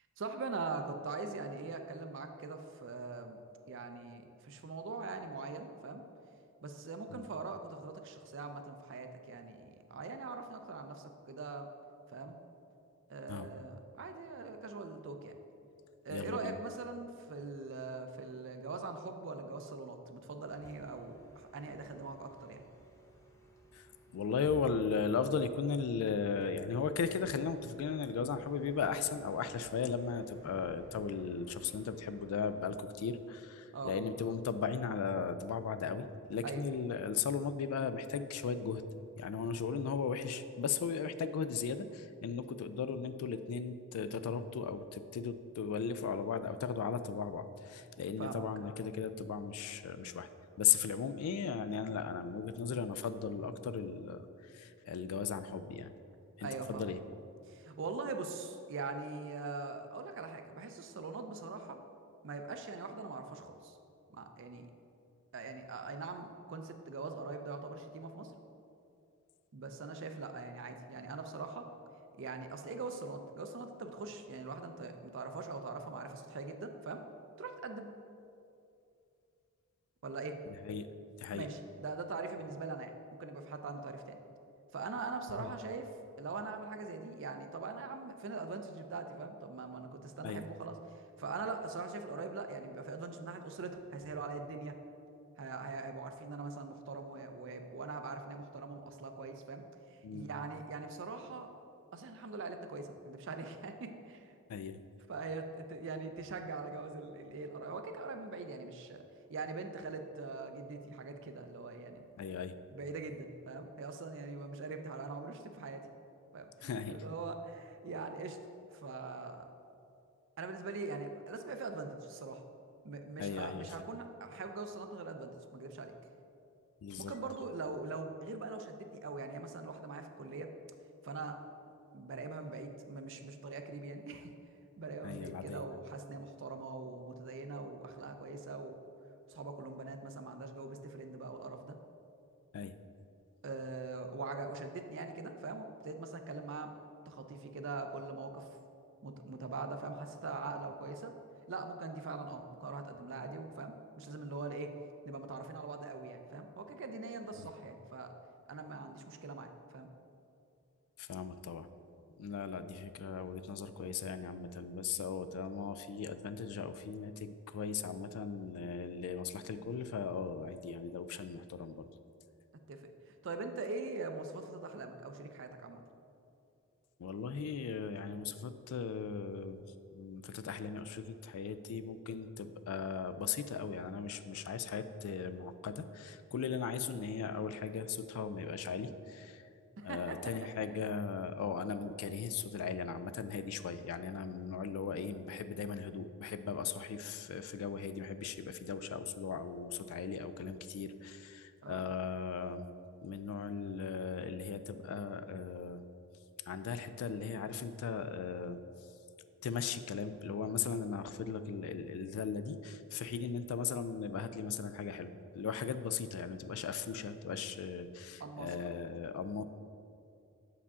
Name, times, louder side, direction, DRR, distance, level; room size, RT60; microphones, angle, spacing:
voice 1, 0.2-3.4 3.7-6.0 6.6-11.7 12.1-12.4 13.1-15.4 16.0-22.6 33.7-33.9 36.4-36.6 48.2-48.4 56.4-56.9 57.5-61.8 62.2-63.8 64.1-64.7 65.3-68.3 69.5-71.7 72.2-77.0 77.4-77.9 80.0-80.4 81.3-84.2 84.7-85.9 86.2-94.8 95.4-99.6 99.9-101.5 101.9-104.3 105.1-109.0 109.3-112.1 112.7-115.8 116.3-118.4 118.7-119.5 120.4-122.4 122.8-125.9 127.0-130.5 131.0-131.4 131.9-134.3 134.8-138.8 139.3-141.8 143.4-146.7 147.1-148.5 149.0-151.1 151.5-154.7 155.1-158.1 158.5-159.9 172.7-175.8 189.8-190.3 201.6-201.8 218.2-218.5, right 3 dB, 60° right, 7 dB, 0.4 m, -42 dB
voice 2, 16.1-16.6 23.7-23.9 24.1-38.8 39.2-50.3 50.6-55.9 56.4-57.0 80.6-80.9 81.2-81.5 85.4-85.5 90.2-90.4 100.0-100.2 104.5-104.8 112.2-112.5 116.6-117.0 123.2-123.7 126.8-127.1 135.0-135.6 142.5-142.7 157.4-157.5 161.0-161.7 162.2-171.9 177.0-179.6 179.9-189.4 189.8-202.7 203.0-205.8 206.5-208.6 209.4-219.4, left 6 dB, 90° left, 12 dB, 0.3 m, -37 dB
Bus, 20.4-32.8, equal, 15° left, 0.4 m, -59 dB
6.9 x 4.8 x 3.6 m, 2.6 s
head